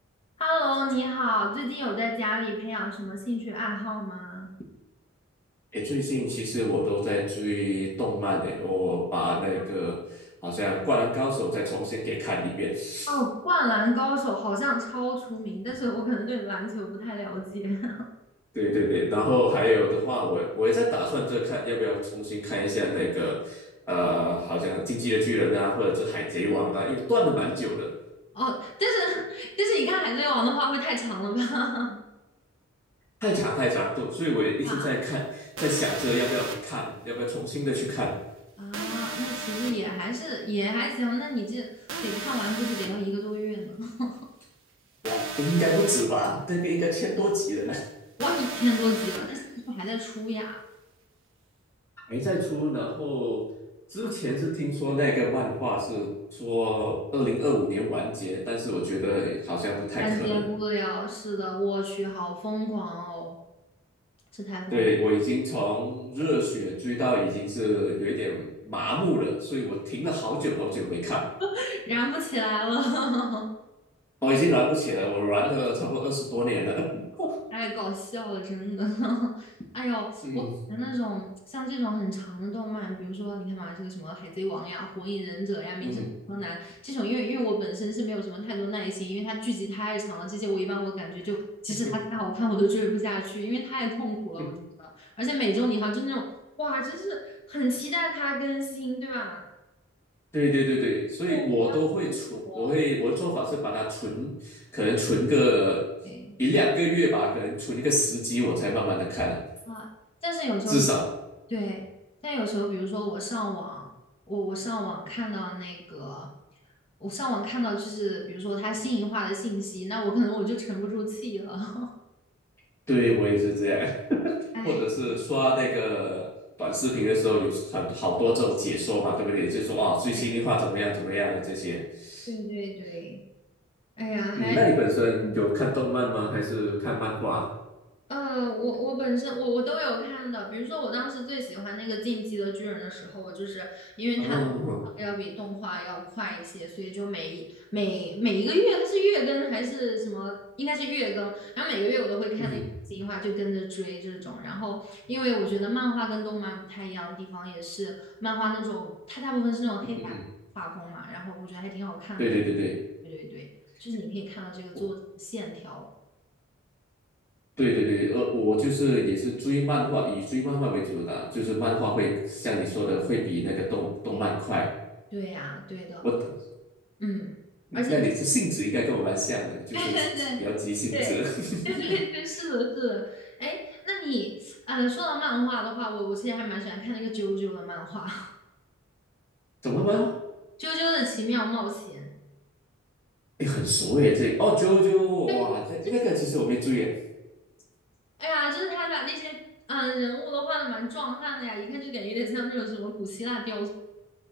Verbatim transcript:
Hello，你好，最近有在家里培养什么兴趣爱好吗？诶，最近其实我都在追动漫诶，我把那个好像《灌篮高手》再重新给看一遍。哦，《灌篮高手》好像超出名，但是我可能对篮球不太了解。对对对，然后还有的话，我我也在打算着看要不要重新看一下那个呃，好像《进击的巨人》啊，或者是《海贼王》啊，因为断了蛮久的。哦，但是但是你看《海贼王》的话会太长了吧？太长太长度，所以我也一直在啊看，在想着要不要看，要不要重新的去看。啊，那其实也还是也还行，那你这得看完估计得要一个多月呢。哇，应该不止吧？这个应该千多集了呢。哇，一千多集了，那是不是还在出呀？还在出，然后之前是听说那个漫画是说二零二五年完结，但是我觉得好像不太可能。完结不了，是的，我去，好疯狂哦，这太疯狂。对，我已经从热血追到已经是有一点麻木了，所以我停了好久好久没看。燃不起来了。我已经燃不起来，我燃了差不多二十多年了。太搞笑了，真的。哎呦，我嗯，那种像这种很长的动漫，比如说你看嘛，这个什么《海贼王》呀、《火影忍者》呀、《名侦探嗯，柯南》这种，因为因为我本身是没有什么太多耐心，因为它剧集太长了，这些我一般我感觉就即使它再好看，我都追不下去，因为太痛苦了，我觉得。而且每周你好像就那种哇，真是很期待它更新，对吧？对对对对，所以我都会存，我会我的做法是把它存，可能存个对一两个月吧，可能存一个时机，我才慢慢的看，啊，但是有时候。至少。对，但有时候，比如说我上网，我我上网看到那个，我上网看到就是，比如说它新颖化的信息，那我可能我就沉不住气了。对，我也是这样，或者哎，是刷那个短视频的时候，有很好多这种解说嘛，对不对？就说啊，最新的话怎么样怎么样的这些。对对对，哎呀，嗯，那还你本身有看动漫吗？还是看漫画？呃，我我本身我我都有看的，比如说我当时最喜欢那个《进击的巨人》的时候，我就是因为它哦，要比动画要快一些，所以就每一每每一个月它是月更还是什么，应该是月更，然后每个月我都会看那个嗯新话，就跟着追这种。然后因为我觉得漫画跟动漫不太一样的地方，也是漫画那种它大部分是那种黑白嗯嗯，画风嘛，然后我觉得还挺好看的。对对对对。对对对，就是你可以看到这个作者的线条。对对对，呃，我就是也是追漫画，以追漫画为主的啊，就是漫画会像你说的，会比那个动动漫快。对呀，对的。我，嗯，而且。那你是性质应该跟我蛮像的，就是对对比较急性子。对对对对，是的，是的。哎，那你呃，说到漫画的话，我我其实还蛮喜欢看那个啾啾的漫画，怎么吗？《啾啾的奇妙冒险》。你很熟耶，这哦，啾啾，哇，这那个其实我没追耶。哎呀，就是他把那些嗯、呃人物都画的蛮壮汉的呀，一看就感觉有点像那种什么古希腊雕塑。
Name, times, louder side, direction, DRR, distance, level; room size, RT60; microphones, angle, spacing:
voice 1, 0.4-4.5 13.1-18.1 26.5-26.6 28.3-32.0 34.6-34.9 38.6-44.2 48.2-50.6 54.0-54.2 60.0-63.4 64.4-64.9 71.4-73.6 77.5-80.4 80.7-86.0 86.3-96.3 96.6-99.4 101.3-101.7 102.5-102.8 106.0-106.4 109.7-109.9 110.2-110.9 111.5-111.9 112.2-113.9 114.3-116.3 117.0-121.9 124.5-124.8 125.1-125.2 130.1-130.2 132.3-133.2 134.0-134.6 135.2-135.4 138.1-144.6 145.0-152.6 152.9-160.2 160.6-162.4 163.0-163.5 163.8-165.9 174.1-174.2 175.1-176.1 177.0-177.4 177.7-178.1 179.7-180.5 180.9-181.2 181.6-188.3 190.6-192.1 195.3-195.4 198.2-199.4 199.7-203.7, equal, 30° left, -1 dB, 1.8 m, -30 dB
voice 2, 5.7-13.1 18.5-27.9 33.2-38.1 45.0-47.8 48.2-48.3 52.1-53.4 53.9-56.1 56.4-60.4 64.7-71.2 74.2-77.4 80.2-80.5 85.8-86.1 100.3-102.3 102.5-105.8 106.4-109.4 110.7-111.0 122.9-124.4 124.6-126.3 126.6-132.3 134.3-137.5 144.2-144.8 152.4-152.6 160.0-160.2 162.2-162.8 164.7-164.8 167.6-174.7 176.0-176.3 177.7-180.0 180.4-182.0 189.6-190.1 193.4-196.9, equal, 15° left, -6 dB, 2.8 m, -26 dB
sound 1, 35.6-36.6 38.7-39.7 41.9-42.9 45.0-46.0 48.2-49.2, right 4 dB, 70° right, 1.2 m, -34 dB
7.6 x 4.3 x 5.8 m, 1.0 s
head